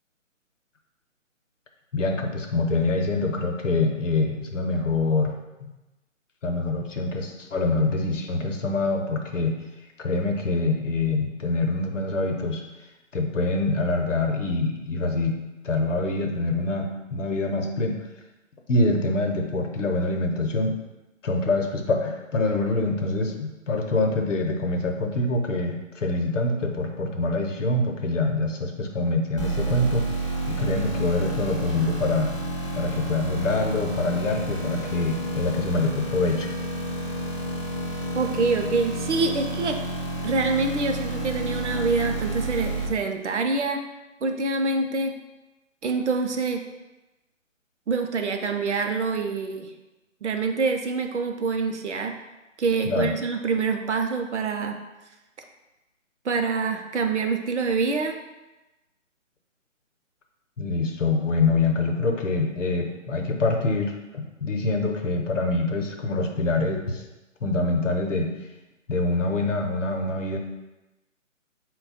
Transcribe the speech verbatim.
Bianca, pues como te venía diciendo, creo que eh, es la mejor, la mejor opción que has, o la mejor decisión que has tomado, porque créeme que eh, tener unos buenos hábitos te pueden alargar y, y facilitar la vida, tener una, una vida más plena. Y el tema del deporte y la buena alimentación son claves pues, pa- para lograrlo. Entonces, parto antes de, de comenzar contigo, que felicitándote por, por tomar la decisión, porque ya, ya estás pues como metida en este cuento, y créeme que voy a hacer todo lo posible para, para que puedas lograrlo, para guiarte, para que le saques el mayor provecho. Ok, ok. Sí, es que realmente yo siento que he tenido una vida bastante sere- sedentaria últimamente. Entonces me gustaría cambiarlo y realmente decirme cómo puedo iniciar, qué, cuáles son Claro. los primeros pasos para, para cambiar mi estilo de vida. Listo, bueno, Bianca, yo creo que eh, hay que partir diciendo que para mí, pues, como los pilares fundamentales de, de una buena, una, una vida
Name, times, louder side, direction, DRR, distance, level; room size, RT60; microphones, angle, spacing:
voice 1, 1.9-5.3 6.4-9.5 10.0-12.6 13.1-15.3 15.6-18.0 18.7-20.7 21.2-30.0 30.5-32.3 32.7-36.5 52.8-53.1 60.6-67.0 67.4-68.3 68.9-70.4, left 2 dB, 70° left, 3 dB, 0.8 m, -25 dB
sound 1, 29.4-42.9, right 1 dB, 25° left, 0.5 m, -30 dB
voice 2, 38.1-39.8 40.2-43.8 44.2-45.1 45.8-46.6 47.9-49.7 50.2-52.1 52.6-54.8 56.2-58.2, right 4 dB, 60° right, 4 dB, 0.6 m, -25 dB
4.1 x 2.3 x 4.1 m, 1.0 s
hypercardioid pair, 160°, 39 cm